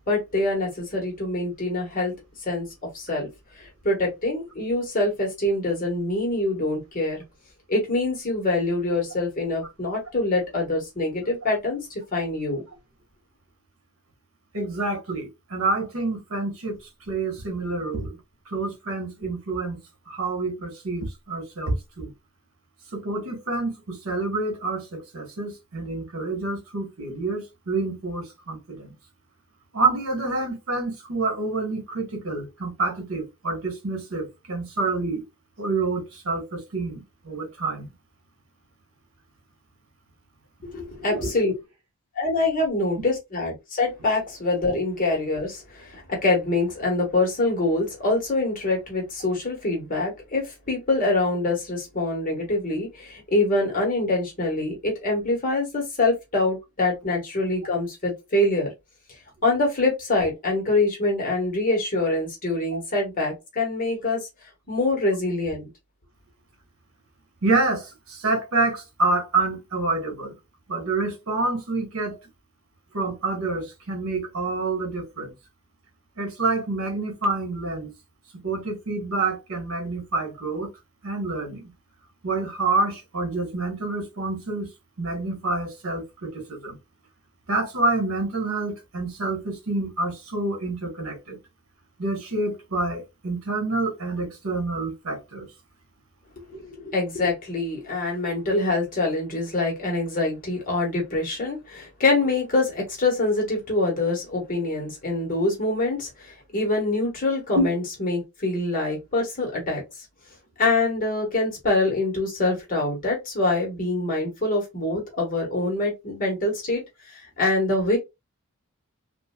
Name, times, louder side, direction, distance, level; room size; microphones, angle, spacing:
voice 1, 0.1-2.1 2.4-2.7 2.9-3.3 3.6-7.2 7.7-12.6 40.6-41.5 42.1-58.7 59.4-64.3 64.7-65.7 96.5-110.0 110.6-118.0, left 2 dB, 40° left, 1.2 m, -25 dB
voice 2, 14.5-16.8 17.1-18.2 18.5-19.8 20.1-22.1 22.9-28.9 29.7-35.2 35.6-37.9 41.1-41.3 62.7-62.8 67.4-70.3 70.7-72.2 72.9-75.3 76.2-77.9 78.4-80.7 81.0-81.6 82.2-84.7 85.0-86.8 87.5-91.4 92.0-95.5 107.5-107.6, right 3 dB, 75° right, 1.0 m, -27 dB
3.1 x 2.5 x 2.2 m
head